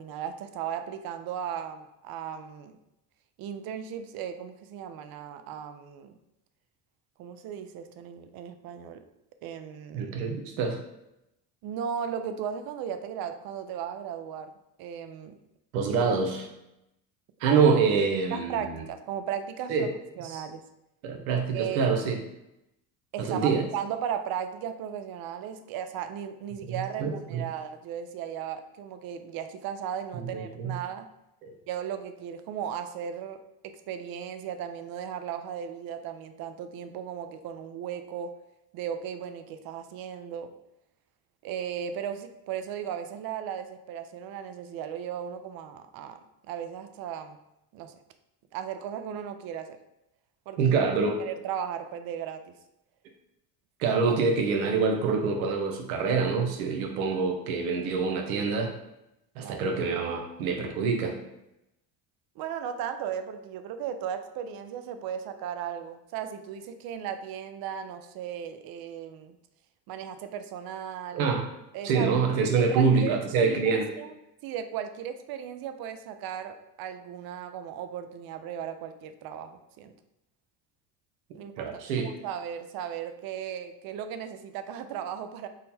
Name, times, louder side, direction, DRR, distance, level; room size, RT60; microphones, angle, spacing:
voice 1, 0.0-2.8 3.4-6.2 7.2-9.0 9.4-10.1 11.6-14.5 14.8-15.4 18.3-19.9 20.2-20.6 21.5-22.0 23.1-31.1 31.7-38.3 38.7-40.5 41.4-46.2 46.5-47.4 47.7-48.0 48.5-49.8 50.5-50.7 51.2-52.4 59.4-59.7 62.4-69.4 69.9-71.3 71.7-72.1 72.5-74.1 74.4-79.9 81.3-85.5, right 8 dB, 60° right, 9 dB, 0.5 m, -36 dB
voice 2, 9.9-10.8 15.7-16.5 17.4-18.7 19.7-19.9 20.3-20.4 21.0-22.2 23.2-23.6 26.7-27.5 30.1-30.7 31.4-31.5 50.6-51.2 53.8-58.7 59.4-61.1 71.1-71.4 71.8-73.8 81.6-82.1, right 5 dB, 90° right, 3 dB, 0.8 m, -26 dB
3.7 x 2.1 x 4.2 m, 0.87 s
supercardioid pair, 85°, 42 cm